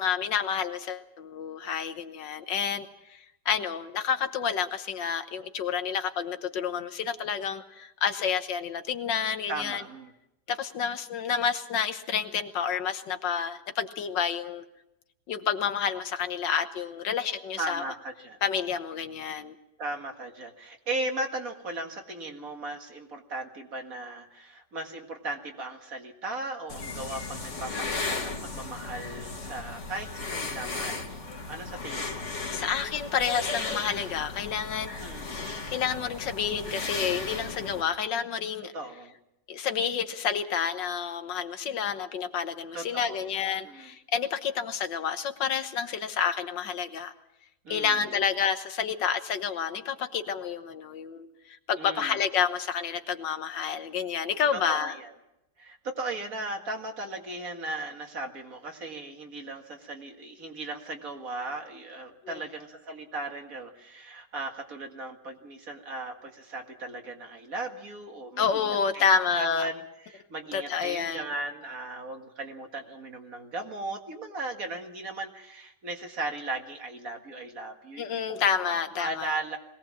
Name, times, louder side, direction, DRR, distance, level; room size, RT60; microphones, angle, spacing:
voice 1, 0.0-9.8 10.5-14.6 15.3-17.8 18.4-19.6 32.5-34.9 35.7-38.7 39.5-47.1 47.7-54.9 62.2-62.3 68.4-69.7 70.5-71.3 78.0-79.3, left 7 dB, 85° left, 8 dB, 1.8 m, -29 dB
voice 2, 9.5-10.1 17.6-18.4 19.8-32.3 35.0-35.4 38.7-39.2 42.7-43.3 43.6-43.9 47.6-48.1 51.8-52.2 54.5-55.1 55.6-79.6, right 2 dB, 50° right, 3 dB, 2.3 m, -37 dB
sound 1, 26.7-37.8, left 3 dB, 45° left, 2.0 m, -35 dB
21.5 x 17.5 x 7.3 m, 0.87 s
omnidirectional pair, 1.9 m